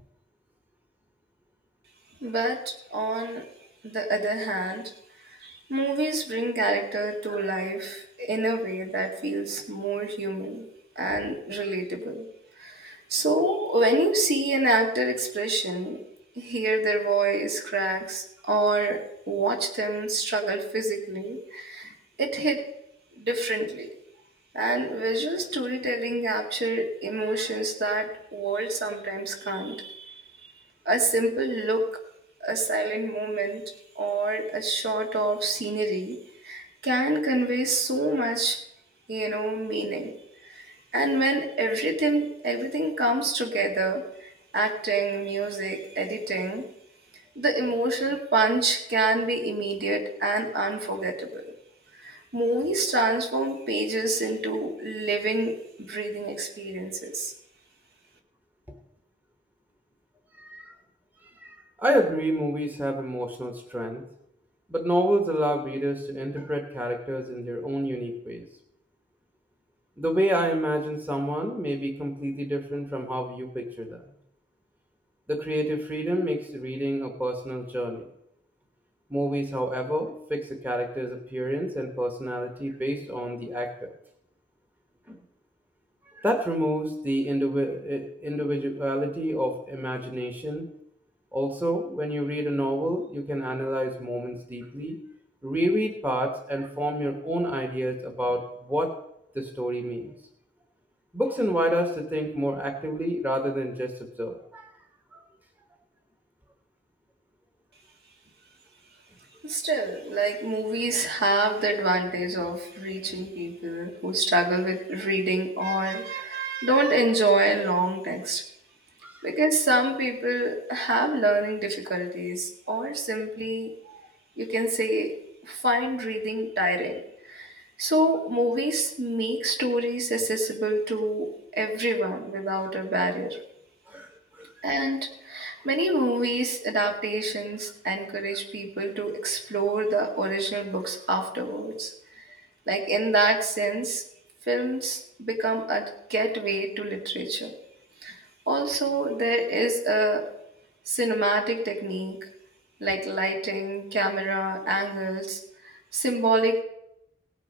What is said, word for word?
But on the other hand, movies bring character to life in a way that feels more human and relatable. So, when you see an actor expression, hear their voice cracks, or watch them struggle physically, it hit differently. And visual storytelling captured emotions that words sometimes can't. A simple look, a silent moment, or a shot of scenery can convey so much, you know, meaning. And when everything everything comes together, acting, music, editing, the emotional punch can be immediate and unforgettable. Movies transform pages into living, breathing experiences. I agree movies have emotional strength, but novels allow readers to interpret characters in their own unique ways. The way I imagine someone may be completely different from how you picture them. The creative freedom makes reading a personal journey. Movies, however, fix a character's appearance and personality based on the actor. That removes the indivi- i- individuality of imagination. Also, when you read a novel, you can analyze moments deeply, reread parts, and form your own ideas about what the story means. Books invite us to think more actively rather than just observe. Still, like movies have the advantage of reaching people who struggle with reading or don't enjoy long text. Because some people have learning difficulties or simply, you can say, find reading tiring. So, movies make stories accessible to everyone without a barrier. And many movies adaptations encourage people to explore the original books afterwards. Like in that sense, films become a gateway to literature. Also, there is a cinematic technique like lighting, camera angles, symbolic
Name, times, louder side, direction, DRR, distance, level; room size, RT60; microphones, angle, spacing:
voice 1, 2.2-3.5 3.8-4.8 5.2-10.7 11.0-12.3 12.6-16.0 16.4-19.0 19.3-22.6 23.2-23.9 24.5-30.5 30.9-31.8 32.4-33.6 34.0-36.2 36.4-38.6 39.1-40.1 40.4-46.6 47.4-51.4 51.9-55.5 55.8-57.3 109.4-118.4 119.2-124.1 124.4-125.1 125.4-127.0 127.2-133.4 134.6-142.3 142.7-144.0 144.5-145.8 146.1-147.5 148.0-148.2 148.5-150.2 150.9-152.2 152.8-156.6, right 2 dB, 65° right, 2 dB, 1.9 m, -27 dB
voice 2, 60.4-60.8 61.2-64.1 64.7-68.4 70.0-74.0 75.3-78.1 79.1-83.9 85.1-85.2 86.1-90.7 91.3-95.0 95.4-98.9 99.3-100.1 101.1-104.7 105.1-105.2 119.0-119.3 133.9-134.7, equal, 10° right, 4 dB, 1.2 m, -28 dB
18.0 x 6.4 x 5.4 m, 0.81 s
head